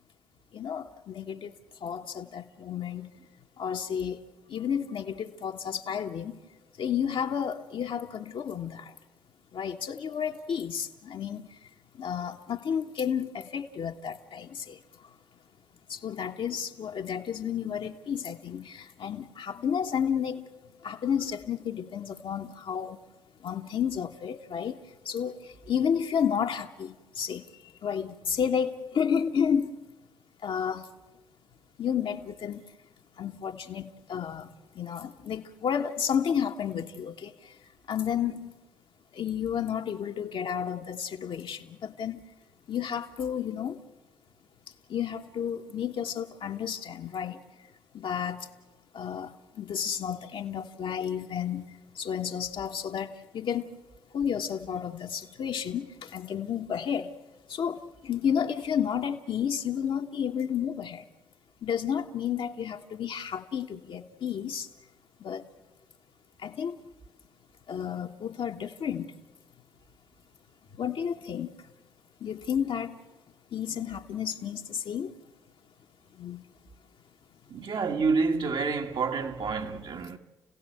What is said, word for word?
you know negative thoughts at that moment, or say even if negative thoughts are spiraling, so you have a you have a control on that, right? So you are at peace. I mean, uh, nothing can affect you at that time, say. So that is what that is when you are at peace, I think. And happiness, I mean, like, happiness definitely depends upon how one thinks of it, right? So even if you're not happy, say, right, say like uh, you met with an unfortunate, uh, you know like whatever, something happened with you, okay, and then you are not able to get out of that situation, but then you have to, you know you have to make yourself understand, right, that uh, this is not the end of life and so and so stuff, so that you can pull yourself out of that situation and can move ahead. So, you know, if you're not at peace, you will not be able to move ahead. Does not mean that you have to be happy to be at peace, but I think uh, both are different. What do you think? Do you think that peace and happiness means the same? Yeah, you raised a very important point, and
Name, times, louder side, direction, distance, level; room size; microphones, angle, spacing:
voice 1, 0.5-1.5 1.8-3.1 3.6-4.2 4.5-6.4 6.8-8.9 9.5-11.5 12.0-14.8 15.9-20.5 20.8-23.0 23.4-24.8 25.0-27.4 27.8-29.7 30.4-30.9 31.8-32.6 33.2-34.5 34.7-37.3 37.9-38.5 39.1-42.2 42.7-43.8 44.9-47.4 47.9-48.5 48.9-51.7 52.0-53.7 54.1-57.1 57.5-61.1 61.6-64.7 65.2-65.5 66.4-66.8 67.7-69.1 70.8-71.5 72.2-73.0 73.5-75.1 76.2-76.4, left 8 dB, 60° left, 1.4 m, -31 dB
voice 2, 77.5-80.2, right 4 dB, 55° right, 1.6 m, -28 dB
30.0 x 16.5 x 7.9 m
hypercardioid pair, 40°, 10 cm